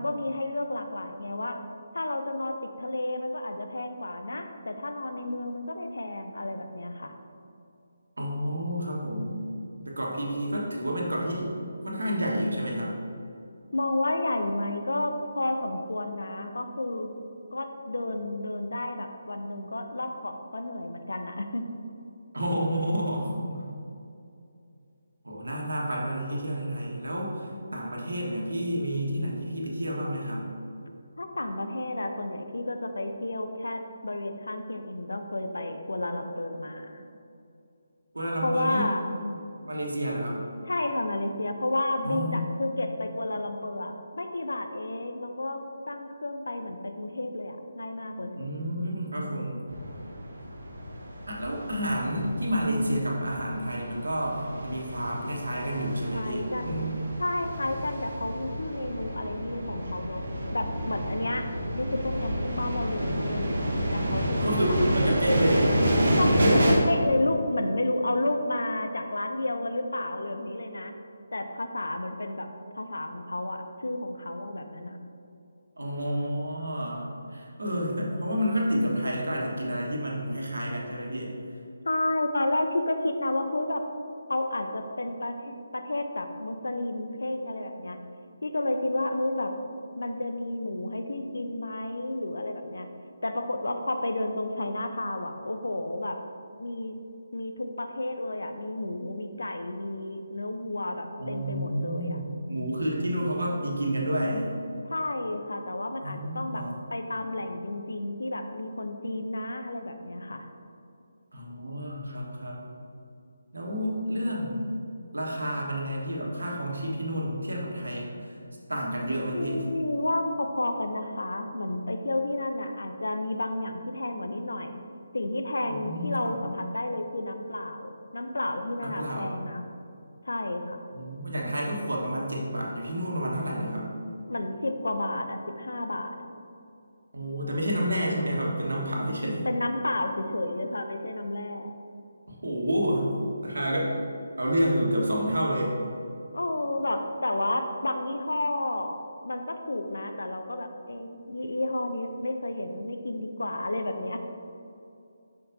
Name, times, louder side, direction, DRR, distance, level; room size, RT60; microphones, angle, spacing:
voice 1, 0.0-1.6 1.9-7.1 13.7-17.1 17.5-21.7 31.2-37.0 38.4-39.1 40.6-48.4 56.1-56.8 57.2-60.2 60.5-63.6 63.9-64.5 64.8-65.0 66.2-70.9 71.3-72.5 72.8-75.0 81.9-83.8 84.3-88.0 88.4-89.5 90.0-92.9 93.2-96.2 96.6-96.9 97.3-102.2 104.8-106.6 106.9-110.5 119.3-124.8 125.1-129.6 130.2-130.8 134.3-136.3 139.2-141.7 146.3-149.0 149.2-154.2, left 1 dB, 65° left, 6 dB, 0.6 m, -31 dB
voice 2, 8.2-9.4 9.7-11.5 11.8-13.0 22.3-23.7 25.2-30.5 38.1-38.9 39.6-40.4 42.0-42.5 48.3-49.6 51.3-57.0 64.4-65.7 75.8-81.3 101.2-104.5 106.0-106.8 111.3-112.6 113.5-114.6 115.1-118.4 118.7-119.6 125.7-126.3 128.8-129.3 130.9-134.0 137.1-139.4 142.3-143.1 143.4-143.9 144.4-145.9, equal, 65° right, -2 dB, 1.4 m, -29 dB
sound 1, 49.7-66.8, equal, 50° right, 1.1 m, -29 dB
7.5 x 5.9 x 2.7 m, 2.6 s
figure-of-eight pair, 150°, 0 cm